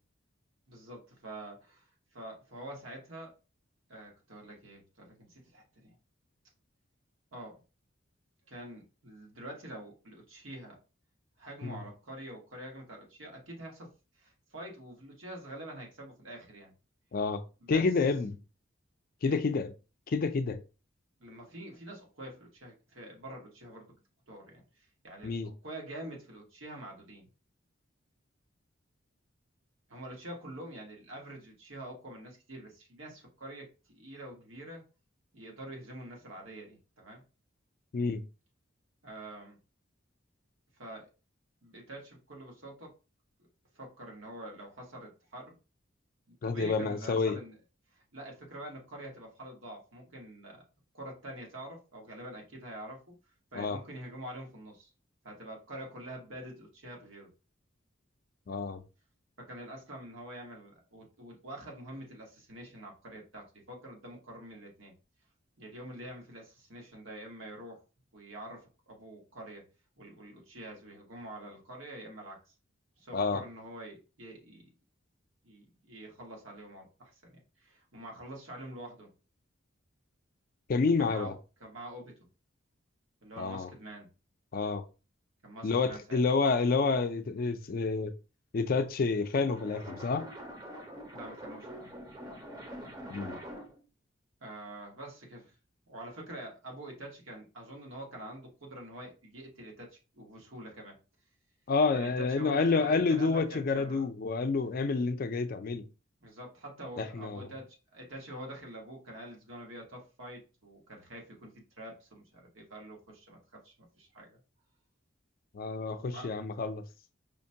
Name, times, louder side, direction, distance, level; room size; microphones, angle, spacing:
voice 1, 0.7-1.9 2.1-3.3 3.9-5.9 7.3-7.6 8.5-10.8 11.4-13.9 14.2-16.7 17.6-17.8 19.3-19.4 21.2-23.9 24.3-25.4 25.6-27.3 29.9-33.7 33.9-34.8 35.3-37.2 39.0-39.6 40.8-41.1 41.6-42.9 43.7-45.6 46.3-47.6 47.9-50.6 50.9-53.1 53.5-54.9 55.2-57.3 59.4-64.9 65.6-67.8 68.1-69.6 70.0-72.4 73.0-74.7 75.4-79.1 81.0-81.3 81.6-82.3 83.2-84.1 85.4-86.2 91.1-91.9 94.4-95.5 95.9-101.0 101.9-104.1 106.2-114.4 116.0-116.4, right 1 dB, 85° right, 1.3 m, -46 dB
voice 2, 17.7-18.4 19.2-19.7 20.1-20.6 25.2-25.5 37.9-38.2 46.4-47.4 53.6-53.8 58.5-58.8 73.1-73.4 80.7-81.3 83.4-83.7 84.5-84.8 85.6-88.1 88.5-90.2 93.1-93.4 101.7-105.8 107.0-107.5 115.5-116.8, left 4 dB, 45° left, 0.4 m, -29 dB
sound 1, 88.9-93.8, equal, 20° right, 0.6 m, -45 dB
5.1 x 2.2 x 2.7 m
head